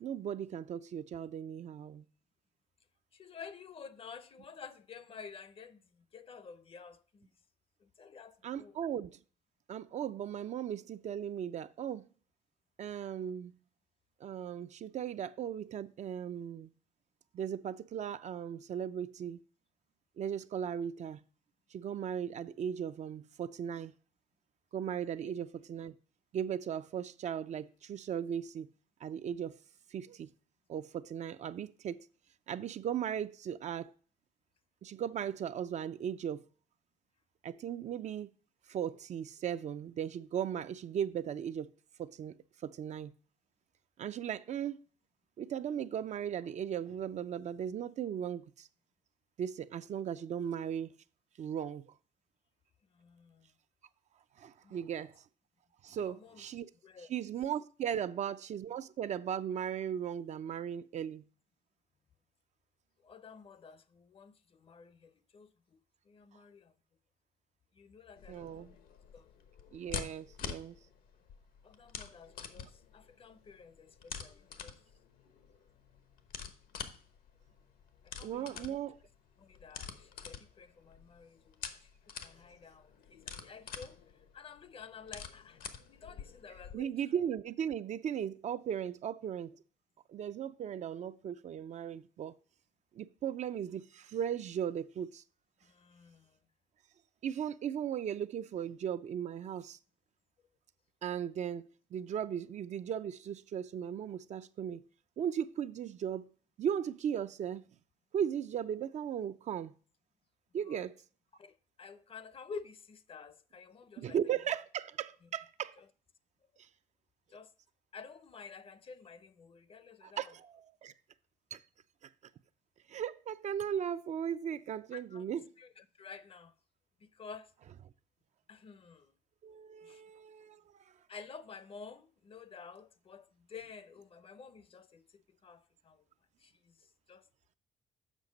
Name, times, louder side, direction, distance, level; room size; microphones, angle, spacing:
voice 1, 0.0-2.1 8.4-9.2 9.7-12.1 12.8-13.6 14.2-16.7 17.3-19.4 20.2-21.2 21.7-23.9 24.7-26.0 26.3-28.7 29.0-29.6 29.9-30.3 30.7-32.1 32.5-33.9 34.8-36.4 37.4-38.3 38.7-41.7 42.0-42.4 42.6-43.1 44.0-44.8 45.4-48.7 49.4-50.9 51.4-51.9 54.4-55.2 55.8-56.7 57.0-61.3 68.3-68.8 69.7-70.8 72.6-72.7 78.2-79.0 86.7-89.6 90.1-92.3 92.9-95.2 97.2-99.8 101.0-104.8 105.2-106.3 106.6-107.7 108.1-109.7 110.5-110.9 114.0-115.8 116.6-116.7 120.0-120.9 121.5-121.6 122.0-122.1 122.9-125.5 129.4-130.7, right 9 dB, 50° right, 0.4 m, -37 dB
voice 2, 3.2-5.8 6.1-7.3 8.0-8.7 25.2-25.3 53.0-53.4 54.6-54.8 56.0-56.1 56.8-57.1 63.0-64.3 64.6-65.5 66.1-66.7 67.8-68.7 69.1-69.3 71.6-74.7 78.2-78.8 79.4-81.4 82.2-82.8 83.4-84.0 84.3-85.6 85.9-86.9 95.8-96.2 111.4-111.5 111.8-114.2 117.3-117.5 117.9-120.2 124.9-125.2 125.6-125.7 126.0-126.5 127.2-127.5 128.5-129.1 129.9-130.0 131.1-133.2 133.5-135.6 135.9-136.0 136.4-136.5 137.1-137.2, left 5 dB, 40° left, 0.6 m, -50 dB
sound 1, 68.2-86.7, left 7 dB, 75° left, 1.0 m, -47 dB
7.5 x 5.8 x 5.1 m
cardioid pair, 100°, 15 cm